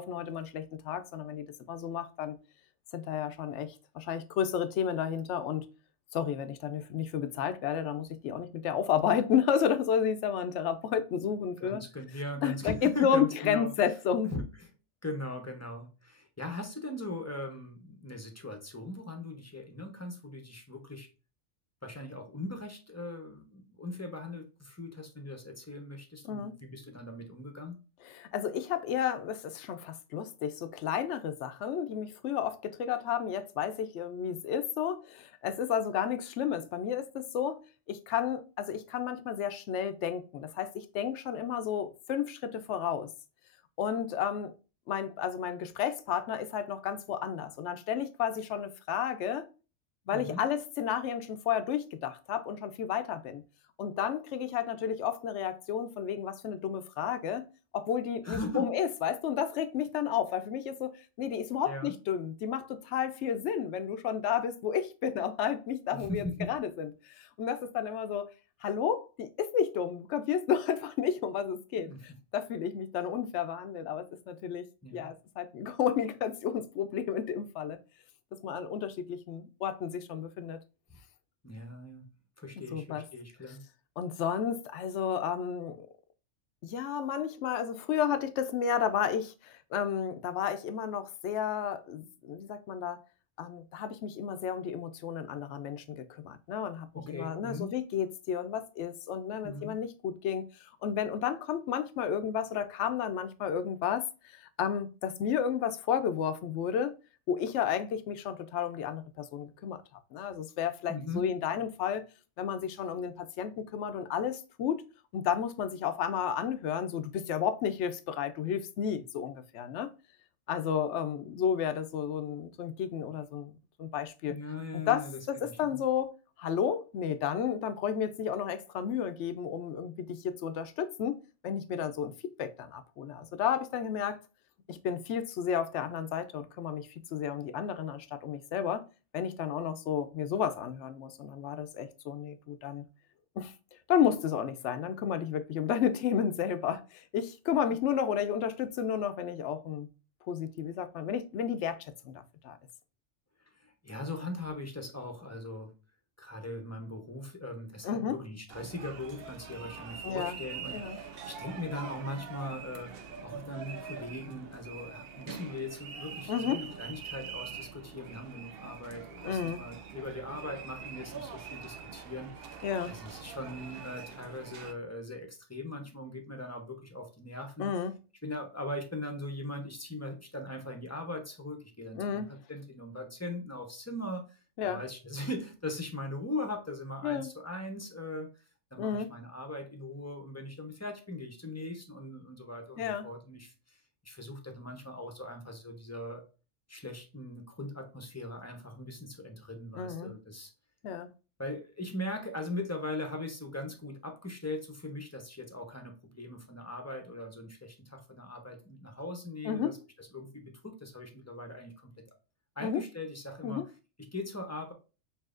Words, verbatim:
heute mal einen schlechten Tag, sondern wenn die das immer so macht, dann sind da ja schon echt wahrscheinlich größere Themen dahinter und sorry, wenn ich da nif nicht für bezahlt werde, dann muss ich die auch nicht mit der aufarbeiten. Also da soll sie sich ja mal einen Therapeuten suchen für. Ganz gen ja, ganz Da geht's nur um ganz genau. Grenzsetzung. Genau, genau. Ja, hast du denn so, ähm, 'ne Situation, woran du dich erinnern kannst, wo du dich wirklich wahrscheinlich auch unberecht äh, unfair behandelt gefühlt hast, wenn du das erzählen möchtest und Mhm. wie bist du dann damit umgegangen? Also, ich habe eher es ist schon fast lustig, so kleinere Sachen, die mich früher oft getriggert haben. Jetzt weiß ich, äh, wie es ist so. Es ist also gar nix Schlimmes. Bei mir ist es so, ich kann also, ich kann manchmal sehr schnell denken. Das heißt, ich denke schon immer so fünf Schritte voraus. Und, ähm, mein also, mein Gesprächspartner ist halt noch ganz woanders. Und dann stelle ich quasi schon 'ne Frage, weil ich Mhm. alle Szenarien schon vorher durchgedacht habe und schon viel weiter bin. Und dann kriege ich halt natürlich oft 'ne Reaktion von wegen: „Was für 'ne dumme Frage“, obwohl die nicht dumm ist, weißt du? Und das regt mich dann auf, weil für mich ist so: „Ne, die ist überhaupt Ja. nicht dumm. Die macht total viel Sinn, wenn du schon da bist, wo ich bin, aber halt nicht da, wo wir jetzt gerade sind.“ Und das ist dann immer so: „Hallo, die ist nicht dumm. Du kapierst nur einfach nicht, um was es geht.“ Da fühle ich mich dann unfair behandelt, aber es ist natürlich ja, Ja. es ist halt 'n Kommunikationsproblem in dem Falle, dass man an unterschiedlichen Orten sich schon befindet. Ja, ja. Verstehe So ich, was. verstehe ich, klar. Und sonst, also, ähm, ja, manchmal also, früher hatte ich das mehr, da war ich ähm, da war ich immer noch sehr s wie sagt man da? Ähm, da habe ich mich immer sehr um die Emotionen anderer Menschen gekümmert, ne, und habe mich immer Okay. ne, so: Mhm. „Wie geht's dir und was ist?“ Und, ne, wenn's Mhm. jemandem nicht gut ging. Und wenn und dann kommt manchmal irgendwas oder kam dann manchmal irgendwas, ähm, dass mir irgendwas vorgeworfen wurde, wo ich ja eigentlich mich schon total um die andere Person gekümmert habe, ne? Also, es wäre vielleicht so wie Mhm. in deinem Fall, wenn man sich schon um den Patienten kümmert und alles tut und dann muss man sich auf einmal anhören, so: „Du bist ja überhaupt nicht hilfsbereit, du hilfst nie“, so ungefähr, ne? Also, ähm, so wäre das so so 'n so 'n Gegen oder so 'n so 'n Beispiel. Ja, Und ja, ja, das das das kenne ist ich, dann ja. so: „Hallo? Ne, dann dann brauche ich mir jetzt nicht auch noch extra Mühe geben, um irgendwie dich hier zu unterstützen, wenn ich mir dann so 'n Feedback dann abhole.“ Also, da habe ich dann gemerkt, ich bin viel zu sehr auf der anderen Seite und kümmere mich viel zu sehr um die anderen anstatt um mich selber, wenn ich dann auch noch so mir so was anhören muss. Und dann war das echt so: „Ne, du, dann dann muss das auch nicht sein. Dann kümmere dich wirklich um deine Themen selber. Ich kümmere mich nur noch oder ich unterstütze nur noch, wenn ich auch 'n positiv wie sagt man, wenn ich wenn die Wertschätzung dafür da ist.“ Ja, so handhabe ich das auch. Also, grade in meinem Beruf ähm, das ist halt Mhm. wirklich 'n stressiger Beruf, kannst du dir wahrscheinlich Ja, vorstellen. Und ja. ich denke mir dann auch manchmal, äh, auch dann Kollegen, also, ja, müssen wir jetzt wirklich so 'ne Mhm. Kleinigkeit ausdiskutieren? Wir haben genug Arbeit. Lass uns Mhm. mal lieber die Arbeit machen, jetzt nicht so viel diskutieren. Ja. Also, das ist schon, äh, teilweise, äh, sehr extrem manchmal und geht mir dann auch wirklich auf die Nerven. Mhm. Ich bin da aber ich bin dann so jemand, ich ziehe mich dann einfach in die Arbeit zurück. Ich gehe dann zu den Mhm. Patientinnen und Patienten aufs Zimmer. Da Ja. weiß ich, dass ich dass ich meine Ruhe habe, da sind wir eins Ja. zu eins. Äh, dann mache ich Mhm. meine Arbeit in Ruhe und wenn ich damit fertig bin, gehe ich zum Nächsten und und so weiter und so Ja. fort. Und ich ich versuche dann manchmal auch so einfach so dieser schlechten Grundatmosphäre einfach 'n bisschen zu entrinnen, weißt du? Mhm. Das Ja. weil ich merke also, mittlerweile habe ich's so ganz gut abgestellt so für mich, dass ich jetzt auch keine Probleme von der Arbeit oder so 'n schlechten Tag von der Arbeit mit nach Hause nehme, dass Mhm. mich das irgendwie bedrückt. Das habe ich mittlerweile eigentlich komplett Mhm. eingestellt. Ich sage immer: Mhm. „Ich gehe zur Arbe“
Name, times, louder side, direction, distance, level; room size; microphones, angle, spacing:
voice 1, 0.0-2.4 2.9-5.7 6.1-11.8 12.4-14.3 26.2-26.6 28.0-37.6 37.9-43.1 43.8-44.5 44.9-49.5 50.1-53.4 53.8-57.5 57.7-68.3 68.6-74.7 74.9-77.8 78.3-80.6 82.7-83.0 84.0-85.9 86.6-93.0 93.4-104.1 104.3-106.9 107.3-109.8 110.1-112.0 112.4-114.8 115.1-119.9 120.5-123.5 123.8-124.3 124.7-126.1 126.4-131.2 131.4-132.1 132.4-134.2 134.7-138.8 139.1-142.9 143.4-143.5 143.9-149.9 150.3-152.6 157.8-158.1 160.0-160.4 160.7-161.0 166.3-166.6 169.2-169.6 172.6-172.9 177.6-177.9 181.9-182.3 184.6-184.8 187.0-187.3 188.8-189.1 192.8-193.1 199.7-200.1 200.8-201.1 209.5-209.7 212.6-212.8 213.4-213.6, left 8 dB, 70° left, 0.8 m, -32 dB
voice 2, 11.6-13.9 14.3-14.4 15.0-21.1 21.8-27.8 50.1-50.4 58.2-58.7 61.6-62.0 65.9-66.5 71.8-72.0 74.8-75.1 81.4-82.1 82.4-83.6 96.9-97.7 99.4-99.8 110.9-111.3 124.3-125.8 153.5-155.7 156.2-177.7 178.2-184.4 184.6-188.4 188.7-196.2 196.7-200.5 201.4-211.9 212.6-213.7 214.1-214.7, left 2 dB, 15° left, 0.6 m, -40 dB
sound 1, 158.5-174.7, right 6 dB, 60° right, 0.8 m, -44 dB
6.7 x 2.7 x 2.4 m
omnidirectional pair, 1.3 m